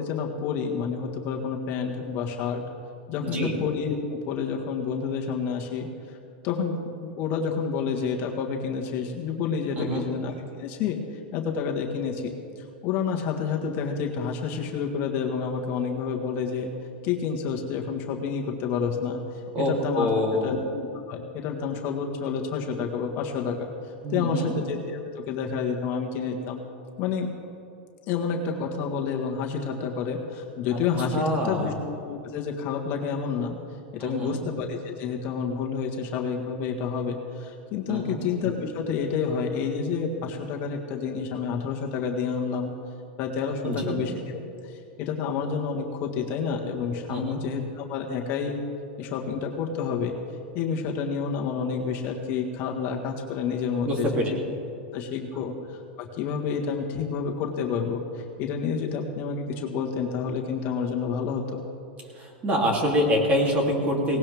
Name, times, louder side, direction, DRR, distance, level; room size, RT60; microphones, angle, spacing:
voice 1, 0.0-2.6 3.1-5.9 6.4-10.3 10.6-11.0 11.3-12.4 12.8-16.7 17.0-19.2 19.6-20.1 20.4-23.7 24.1-26.6 27.0-27.3 28.1-31.7 32.0-33.6 33.9-42.7 43.2-48.6 49.0-50.1 50.5-54.4 54.9-61.6, left 6 dB, 40° left, 1 dB, 1.6 m, -29 dB
voice 2, 3.2-3.5 9.8-10.1 19.5-20.5 24.0-24.5 31.1-31.7 34.0-34.4 37.9-38.2 43.6-44.0 47.1-47.4 53.8-54.3 62.1-64.2, equal, 25° right, 0 dB, 3.0 m, -26 dB
18.5 x 18.0 x 3.6 m, 2.5 s
supercardioid pair, 145°, 6 cm